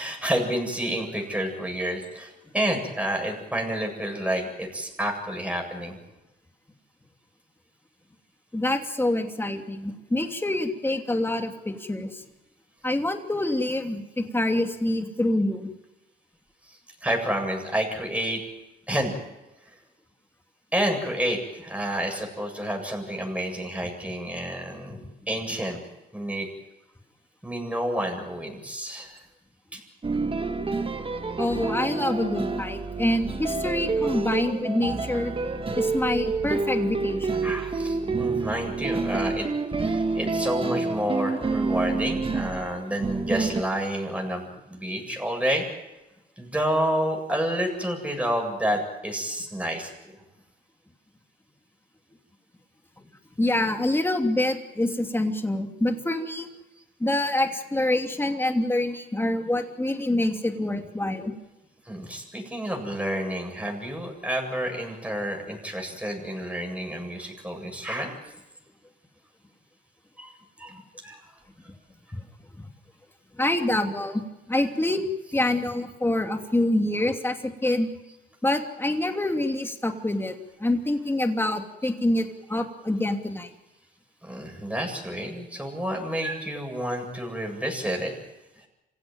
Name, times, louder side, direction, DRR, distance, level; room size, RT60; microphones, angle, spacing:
voice 1, 0.0-6.0 16.7-18.4 18.9-19.2 20.7-25.8 26.1-26.5 27.4-29.2 29.7-29.8 37.4-39.5 39.8-45.6 46.4-49.9 61.9-68.2 70.2-71.3 74.6-74.7 84.2-88.1, right 1 dB, 5° right, 2 dB, 7.9 m, -29 dB
voice 2, 8.5-12.2 12.8-15.7 24.9-25.0 31.4-35.3 35.8-37.5 53.4-56.5 57.0-61.3 70.7-70.8 72.1-72.2 72.6-72.7 73.3-74.2 74.5-75.0 75.3-77.9 78.4-83.5, left 1 dB, 10° left, 4 dB, 2.8 m, -26 dB
sound 1, 30.0-43.6, right 3 dB, 25° right, 1.8 m, -28 dB
27.0 x 16.5 x 9.3 m, 0.99 s
cardioid pair, 90°, 20 cm